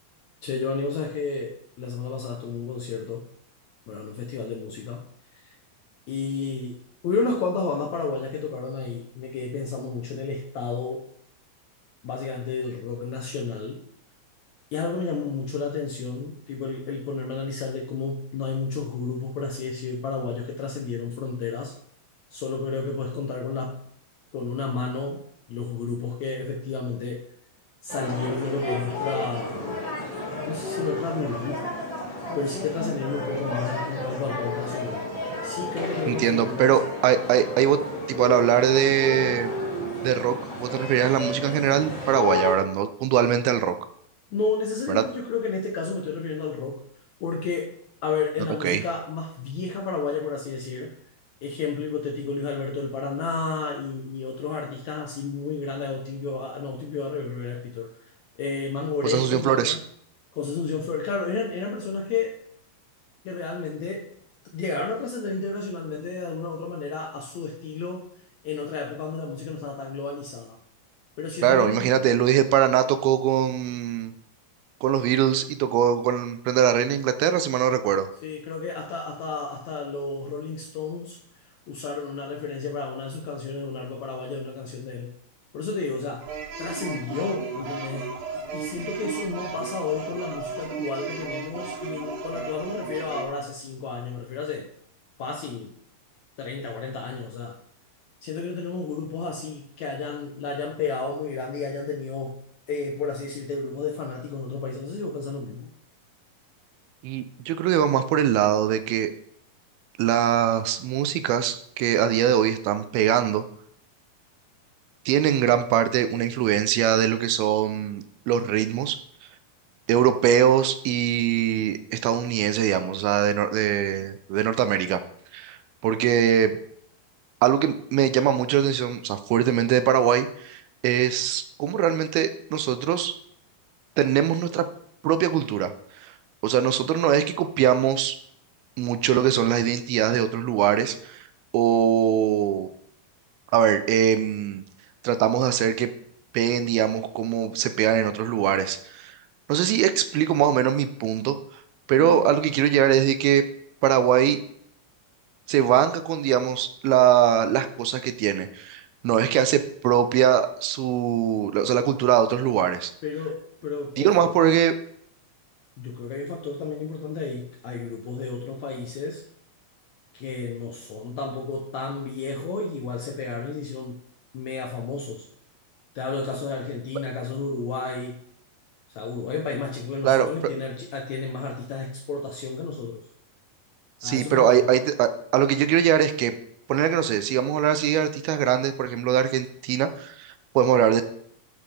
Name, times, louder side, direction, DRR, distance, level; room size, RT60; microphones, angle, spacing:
voice 1, 0.4-3.3 3.9-5.0 5.4-5.6 6.1-11.1 12.0-13.8 14.7-21.7 22.3-23.8 24.3-27.2 27.8-29.8 30.5-31.7 32.3-35.1 35.4-36.8 44.3-46.9 47.2-51.0 51.4-59.8 60.3-62.4 63.2-64.1 64.5-68.1 68.4-70.6 71.2-72.0 78.2-85.1 85.5-86.3 86.6-94.7 95.2-95.8 96.4-97.5 98.2-102.4 102.7-105.7 152.0-152.3 163.0-164.4 165.8-169.2 170.1-174.0 174.3-175.3 175.9-178.2 178.9-183.1 184.0-184.7, left 4 dB, 85° left, 1 dB, 1.6 m, -31 dB
sound 1, 27.9-42.5, left 2 dB, 35° left, 0.6 m, -31 dB
voice 2, 36.1-37.8 38.1-39.5 40.0-43.8 44.9-45.0 48.6-48.8 59.0-59.8 71.4-74.1 74.8-78.1 107.0-109.1 110.0-113.4 115.1-119.0 119.9-125.0 125.3-125.6 125.8-126.5 127.4-133.1 134.0-134.7 135.0-135.7 136.4-138.2 138.8-141.2 141.5-142.7 143.5-144.6 145.0-145.9 146.3-149.1 149.5-151.4 151.9-153.4 153.8-154.4 155.5-162.9 164.0-164.7 180.0-180.3 184.0-186.3 186.7-191.0, right 10 dB, 80° right, 11 dB, 2.4 m, -22 dB
sound 2, 86.2-93.3, right 5 dB, 65° right, 2.2 m, -34 dB
10.5 x 5.5 x 3.3 m, 0.67 s
omnidirectional pair, 4.4 m